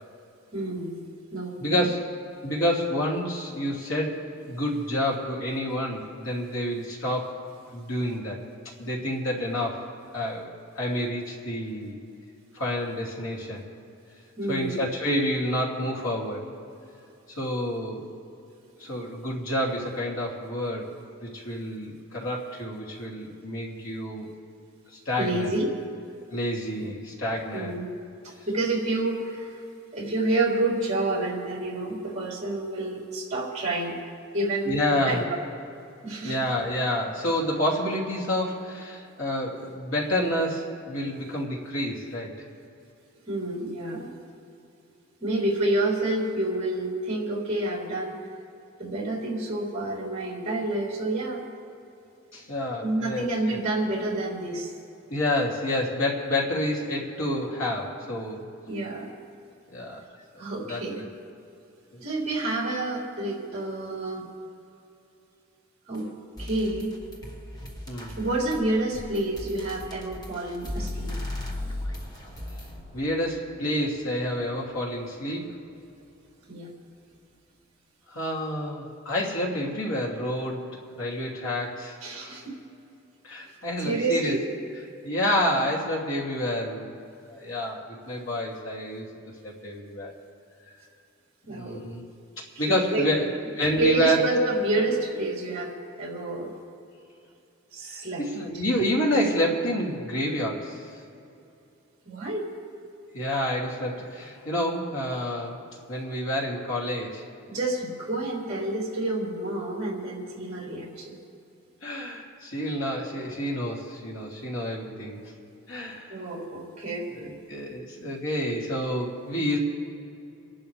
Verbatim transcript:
Mm, no. because because once you said good job to anyone, then they will stop doing that. They think that enough, uh, I may reach the final destination, so in such Mm, way we will not move forward. So so good job is a kind of word which will corrupt you, which will make you stagnant, lazy. lazy, stagnant. Mm. Because if you if you hear good job and then you know the person will stop trying even for the time. Yeah, yeah, yeah. So the possibilities of uh, betterness will become decreased, right? Mm, yeah. Maybe for yourself, you will think, okay, I've done the better thing so far in my entire life. So, yeah, Yeah, nothing yes, can be yes, done better than this. yes, yes. Bet- better is yet to have. So Yeah. yeah, so that's Okay. it. So, if you have a, like, uh, okay, Hmm. what's the weirdest place you have ever fallen asleep? Weirdest place I have ever fallen asleep. Yeah. Uh, I slept everywhere. Road, railway tracks. I slept serious. Seriously? Yeah, I slept everywhere. Yeah, with my boys, I used to sleep everywhere. No. Hmm. Because Okay. Like, when when we okay, so were, what's the weirdest place you have ever yeah, slept? you, even I slept in graveyards. What? Yeah, I slept. You know, uh, when we were in college. Just go and tell this to your mom and then see her reaction. She'll know. She she knows. She knows. She know everything. Oh, okay. Yes. Okay. So we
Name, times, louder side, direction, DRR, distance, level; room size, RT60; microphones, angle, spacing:
voice 1, 0.5-1.0 1.3-1.8 14.4-14.8 25.1-25.7 26.8-26.9 27.5-27.8 28.2-29.6 29.9-34.0 34.3-35.2 36.0-36.4 43.3-44.1 45.2-48.2 48.8-51.4 52.8-54.7 58.7-59.1 60.4-61.0 62.0-64.3 65.9-66.1 66.4-67.0 68.2-71.2 76.5-76.7 82.0-82.6 83.8-84.4 91.5-91.8 92.7-93.0 93.8-95.7 96.0-96.5 97.7-98.3 102.0-102.5 107.5-111.2 116.1-117.1, right 2 dB, 35° right, -2 dB, 3.6 m, -29 dB
voice 2, 1.6-2.1 2.4-7.4 7.7-8.4 8.8-9.8 10.1-12.0 12.5-13.6 14.5-16.5 17.4-18.0 18.8-20.9 21.2-24.3 25.0-25.5 26.3-27.8 34.7-35.3 36.2-42.4 52.3-53.6 55.1-58.4 59.7-60.0 60.7-60.8 61.9-62.0 67.9-68.2 72.9-75.5 78.1-82.4 83.2-84.4 85.0-86.9 87.3-89.0 89.4-90.1 91.5-92.0 92.4-93.3 93.6-94.2 97.9-100.8 103.1-105.6 105.9-107.2 111.8-115.2 115.7-116.2 117.1-119.6, equal, 80° left, -3 dB, 3.0 m, -29 dB
sound 1, 65.9-66.0 66.4-72.8, equal, 20° left, 1.4 m, -42 dB
sound 2, 70.7-74.6, left 1 dB, 45° left, 2.2 m, -35 dB
28.0 x 11.5 x 3.5 m, 2.7 s
head